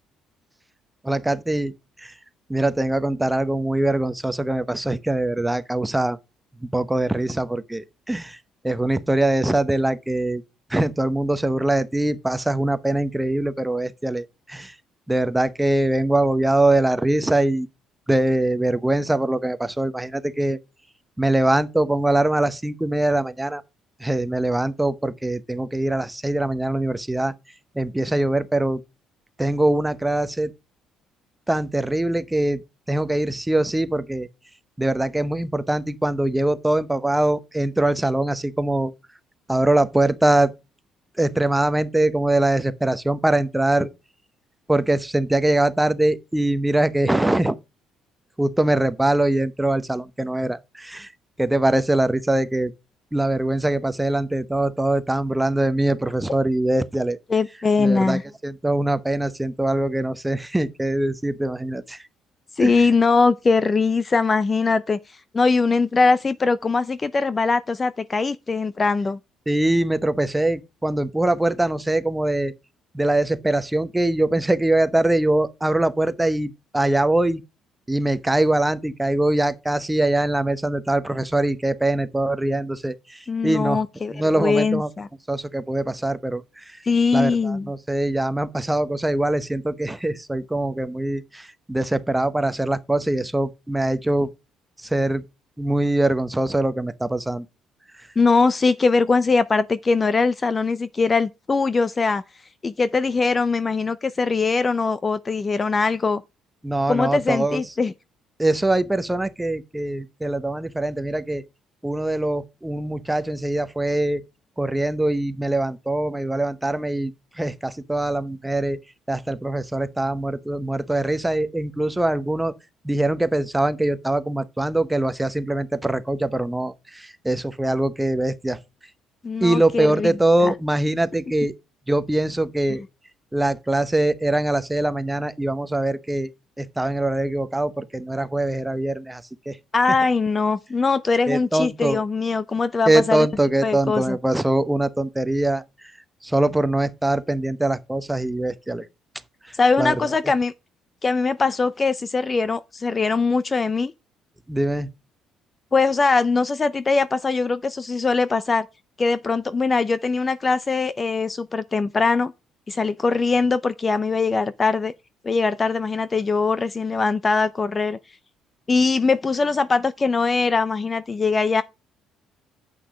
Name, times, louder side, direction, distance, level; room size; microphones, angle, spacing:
voice 1, 1.0-1.7 2.0-2.1 2.5-6.2 6.7-8.4 8.6-10.4 10.7-14.7 15.1-17.7 18.1-20.6 21.2-23.6 24.0-27.3 27.8-28.8 29.4-30.5 31.5-32.6 32.9-34.3 34.8-38.9 39.5-40.5 41.2-43.9 44.7-47.5 48.4-51.1 51.4-52.7 53.1-57.2 57.8-62.0 62.6-62.9 69.5-72.5 72.9-77.4 77.9-83.8 84.1-84.9 85.3-86.6 87.1-94.3 94.8-95.2 95.6-97.4 106.6-107.6 108.4-111.4 111.8-114.2 114.6-118.8 119.1-122.5 122.8-128.6 129.4-131.5 131.9-132.8 133.3-136.3 136.6-139.6 141.3-142.0 142.9-145.6 146.2-148.9 149.8-150.1 154.5-154.9, right 1 dB, 10° right, 0.7 m, -22 dB
voice 2, 57.3-58.2 62.6-65.0 65.3-69.2 83.3-85.1 86.8-87.7 98.2-102.2 102.6-106.2 106.9-107.9 129.2-130.1 130.4-130.5 139.7-143.3 143.6-144.2 149.5-150.5 151.0-153.9 155.7-158.7 159.0-162.3 162.7-164.9 165.2-168.0 168.7-171.6, left 4 dB, 25° left, 0.4 m, -21 dB
8.4 x 5.8 x 4.9 m
cardioid pair, 120°, 0 cm